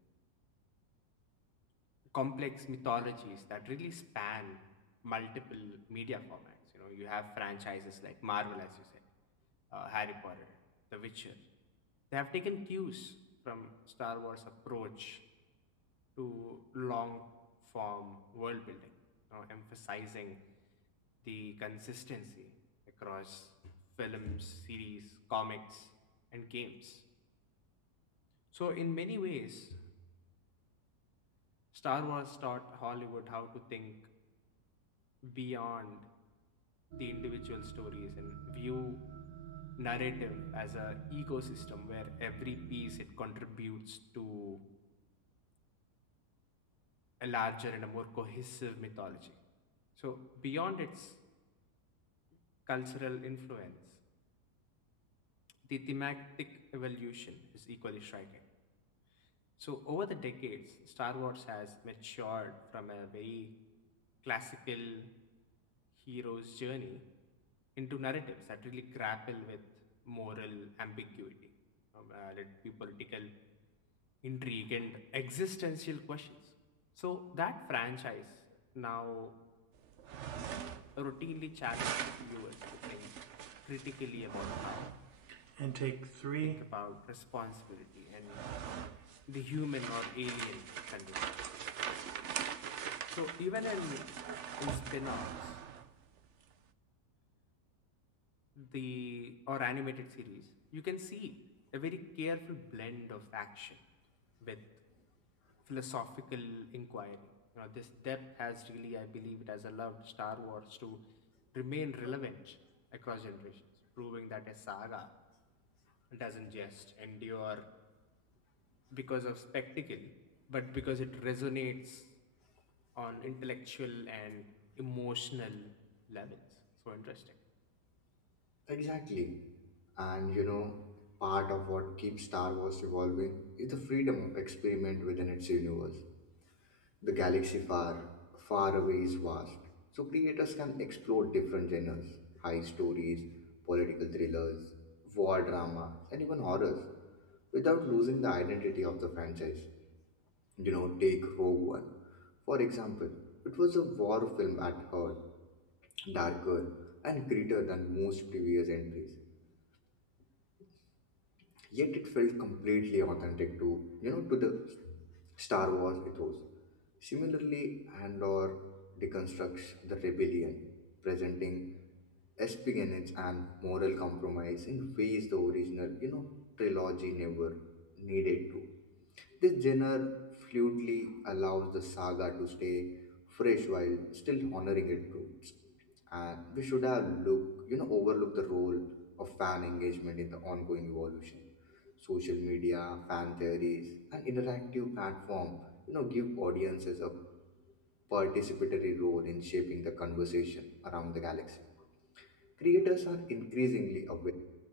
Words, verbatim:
complex mythologies that really span multiple media formats. You know, you have franchises like Marvel, as you said, uh, Harry Potter, The Witcher. They have taken cues from Star Wars' approach to long form world building, you know, emphasizing the consistency across films, series, comics, and games. So, in many ways, Star Wars taught Hollywood how to think beyond the individual stories and view narrative as a ecosystem where every piece it contributes to a larger and a more cohesive mythology. So beyond its cultural influence, the thematic evolution is equally striking. So over the decades, Star Wars has matured from a very classical hero's journey into narratives that really grapple with moral ambiguity, um, uh, let be political intrigue and existential questions. So that franchise now routinely challenges viewers to think critically about power, And take think three. about responsibility and the human or alien condition. So even in, in spin-offs, the or animated series, you can see a very careful blend of action with philosophical inquiry. You know, this depth has really, I believe, it has allowed Star Wars to remain relevant across generations, proving that a saga doesn't just endure because of spectacle, but because it resonates on intellectual and emotional levels. So interesting. Exactly. And you know, part of what keeps Star Wars evolving is the freedom of experiment within its universe. The galaxy far, far away is vast. So creators can explore different genres, high stories, political thrillers, war drama, and even horrors without losing the identity of the franchise. You know, take Rogue One. For example, it was a war film at heart, darker and grittier than most previous entries. Yet it felt completely authentic to you know to the Star Wars ethos. Similarly, Andor deconstructs the rebellion, presenting espionage and moral compromise in ways the original you know trilogy never needed to. This genre fluidly allows the saga to stay fresh while still honoring its roots. And we should have look, you know, overlooked the role of fan engagement in the ongoing evolution. Social media, fan theories, and interactive platform, you know, give audiences a participatory role in shaping the conversation around the galaxy. Creators are increasingly aware.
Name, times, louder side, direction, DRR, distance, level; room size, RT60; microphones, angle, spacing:
voice 1, 2.1-4.6 5.0-8.9 9.7-10.4 10.9-11.3 12.1-13.1 13.4-13.7 14.0-15.2 16.2-17.2 17.7-18.8 19.3-20.3 21.2-22.5 23.0-23.7 24.0-25.9 26.3-27.0 28.5-29.8 31.8-33.9 35.2-36.0 36.9-39.0 39.8-44.6 47.2-49.3 50.0-51.2 52.7-53.8 55.7-58.3 59.6-63.5 64.2-65.1 66.1-67.0 67.8-69.6 70.1-71.3 71.9-73.3 74.2-76.4 77.0-78.4 78.7-79.3 81.0-83.1 83.6-84.9 86.4-88.4 89.3-91.2 93.1-94.1 94.6-95.6 98.6-101.4 101.7-103.8 104.4-104.6 105.7-107.2 107.5-111.0 111.5-112.6 112.9-113.6 114.0-115.1 116.1-117.6 118.9-120.1 120.5-122.1 123.0-124.4 124.8-125.7 126.1-126.4 126.9-127.2, left 6 dB, 40° left, 7 dB, 1.1 m, -41 dB
sound 1, 36.9-43.1, right 10 dB, 75° right, 1.6 m, -47 dB
sound 2, 79.9-81.0 81.2-86.6 87.5-87.6 88.1-95.9, right 8 dB, 55° right, 0.9 m, -42 dB
voice 2, 128.7-129.4 130.0-130.8 131.2-136.0 137.0-138.1 138.3-139.6 139.9-142.2 142.4-143.2 143.7-144.6 145.1-146.8 147.5-149.6 150.6-151.9 152.5-153.2 153.5-155.2 156.0-156.7 157.0-159.1 161.7-164.6 165.4-166.4 167.0-168.6 169.0-170.6 171.0-171.7 172.4-176.3 176.6-177.6 178.0-178.7 179.2-180.1 180.4-182.9 183.3-185.5 186.1-188.9 189.2-191.4 192.0-195.5 195.9-197.1 198.1-201.6 202.2-202.3 202.6-204.3, left 3 dB, 75° left, 5 dB, 2.1 m, -34 dB
19.5 x 15.5 x 9.4 m, 1.2 s
omnidirectional pair, 1.8 m